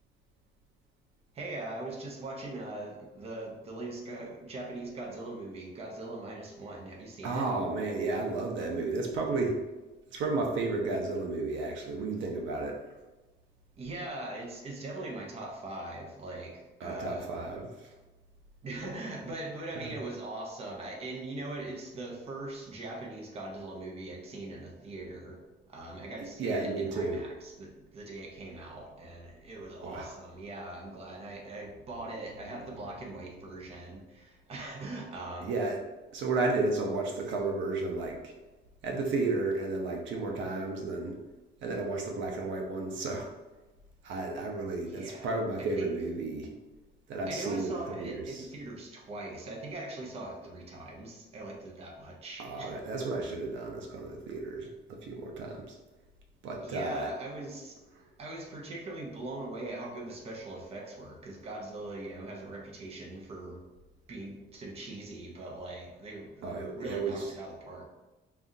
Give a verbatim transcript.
Hey, uh, I was just watching uh, the the latest uh, Japanese Godzilla movie, Godzilla Minus One. Have you seen it? Oh man, yeah, I love that movie. That's probably it's probably my favorite Godzilla movie actually. When you think about it, Yeah, it's it's definitely my top five. Like, uh, top uh, five. but but I mean, it was awesome. I, and you know what? It's the first Japanese Godzilla movie I'd seen in a theater. Um, I got to see Yeah, it me in too. IMAX the the day it came out, and it was Wow. awesome. Yeah, I'm glad I I bought it. I have the black and white version. Um, Yeah. So what I did is I watched the color version like at the theater, and then like two more times, and then and then I watched the black and white one. So I, I really that's yeah, probably my I favorite think. movie that I've I know I seen in saw it in theaters. theaters twice. I think I actually saw it three times. I liked it that much. Uh, that's what I should have done. Is go to the theaters a few more times. But uh, Yeah, I was I was particularly blown away at how good the special effects were because Godzilla, you know, has a reputation for being so cheesy, but like they uh, really it knocked was it out of the park.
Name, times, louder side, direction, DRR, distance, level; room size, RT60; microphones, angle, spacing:
voice 1, 1.3-7.5 13.8-17.3 18.6-25.4 25.7-35.6 44.9-45.9 47.3-52.7 56.6-57.7 58.2-63.6 64.1-67.9, right 2 dB, 30° right, -1 dB, 0.8 m, -41 dB
voice 2, 7.2-9.6 10.1-12.8 16.8-17.9 19.8-20.0 26.4-27.2 29.8-30.1 32.6-32.8 35.4-35.8 36.1-38.3 38.8-41.1 41.6-43.3 44.0-46.5 47.1-48.5 52.4-55.8 56.4-57.1 66.4-67.3, right 3 dB, 80° right, 1 dB, 0.7 m, -33 dB
5.4 x 2.4 x 2.6 m, 1.1 s
cardioid pair, 160°, 19 cm